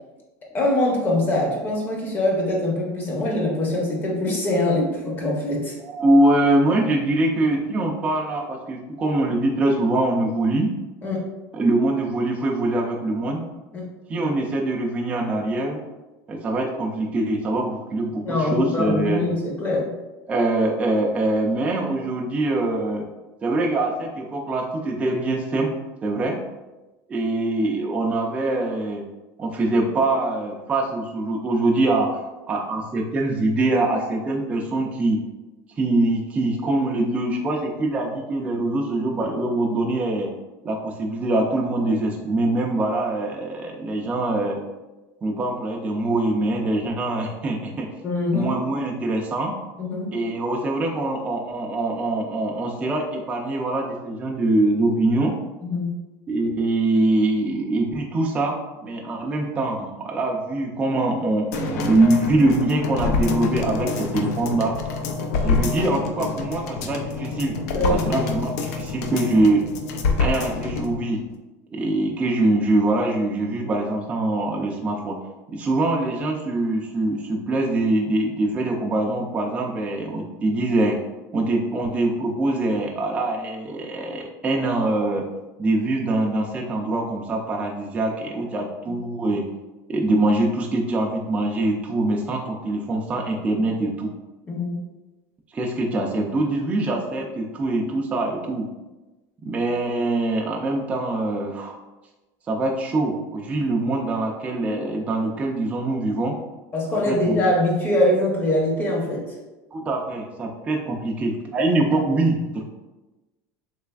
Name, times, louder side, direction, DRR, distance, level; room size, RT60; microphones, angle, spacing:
voice 1, 0.5-5.8 11.0-11.3 13.7-13.9 18.2-19.9 48.0-48.5 49.8-50.1 55.6-56.0 67.7-68.1 69.0-69.1 88.9-89.0 94.5-94.8 106.7-109.4, left 1 dB, 25° left, -1 dB, 0.7 m, -23 dB
voice 2, 5.8-10.7 11.5-13.4 14.1-15.8 16.3-19.2 20.3-23.1 23.4-25.7 26.0-26.4 27.1-29.0 29.4-32.2 32.5-35.2 35.8-40.3 40.6-44.6 45.2-47.9 48.3-49.5 50.1-55.3 56.3-64.7 65.4-67.6 67.9-69.7 70.2-71.3 71.7-75.2 75.5-81.0 81.3-85.2 85.6-89.4 89.9-94.1 95.5-98.7 99.4-101.8 102.5-106.4 107.1-107.4 109.7-112.6, right 2 dB, 15° right, -1 dB, 0.3 m, -23 dB
sound 1, 61.5-70.9 71.3-71.4, left 4 dB, 85° left, 0.4 m, -27 dB
3.2 x 3.1 x 2.3 m, 1.1 s
supercardioid pair, 150°, 8 cm